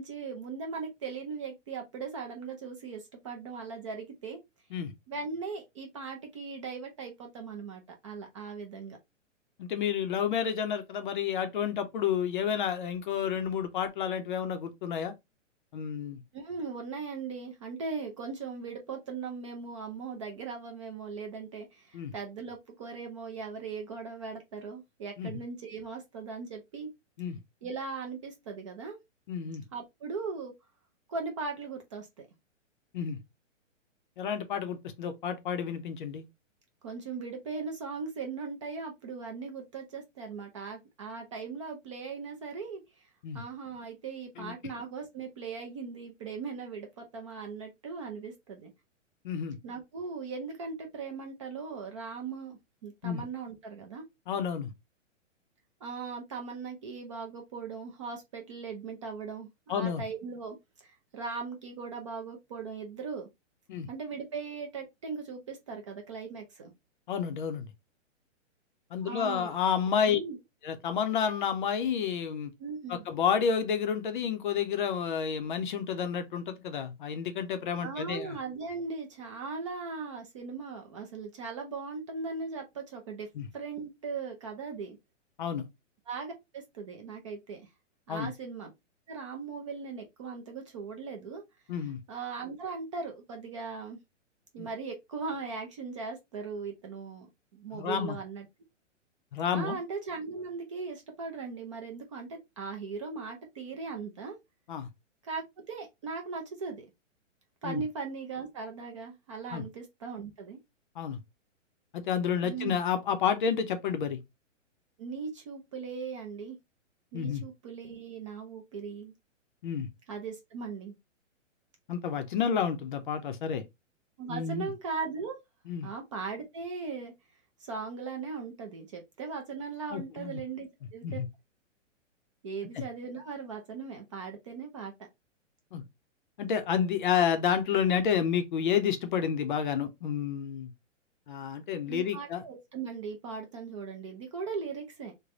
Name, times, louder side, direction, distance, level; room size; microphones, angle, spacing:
voice 1, 0.0-4.4 5.1-9.0 16.3-26.9 27.6-29.0 29.7-30.5 31.1-32.3 36.8-42.8 43.3-48.7 49.6-54.1 55.8-63.3 63.9-66.7 69.0-69.6 70.0-70.4 72.6-73.0 77.8-83.3 83.5-85.0 86.1-87.6 88.1-88.7 89.1-91.4 92.1-94.0 94.5-97.3 97.5-98.5 99.5-104.4 105.2-106.9 107.6-110.6 112.4-112.8 115.0-116.6 117.1-119.1 120.1-120.9 124.2-125.4 125.8-127.1 127.6-131.2 132.4-134.9 141.9-145.1, right 4 dB, 25° right, 0.5 m, -39 dB
voice 2, 9.6-15.1 15.7-16.2 21.9-22.1 25.2-25.4 27.2-27.4 29.3-29.6 32.9-33.2 34.2-36.2 43.2-43.4 44.4-44.5 49.2-49.6 53.0-53.2 54.3-54.7 59.7-60.0 63.7-63.9 67.1-67.7 68.9-70.2 70.6-72.5 72.9-78.4 83.3-83.5 85.4-85.7 88.1-88.3 91.7-92.0 94.6-94.7 97.7-98.2 99.3-99.8 104.7-104.9 107.6-107.8 109.5-109.6 111.0-111.2 111.9-114.2 117.1-117.4 119.6-119.9 121.9-123.6 124.3-124.7 125.7-125.9 129.9-130.4 131.0-131.3 132.8-132.9 135.7-135.8 136.4-140.7 141.3-142.4, left 7 dB, 40° left, 0.6 m, -30 dB
3.3 x 2.1 x 3.7 m
hypercardioid pair, 150°, 38 cm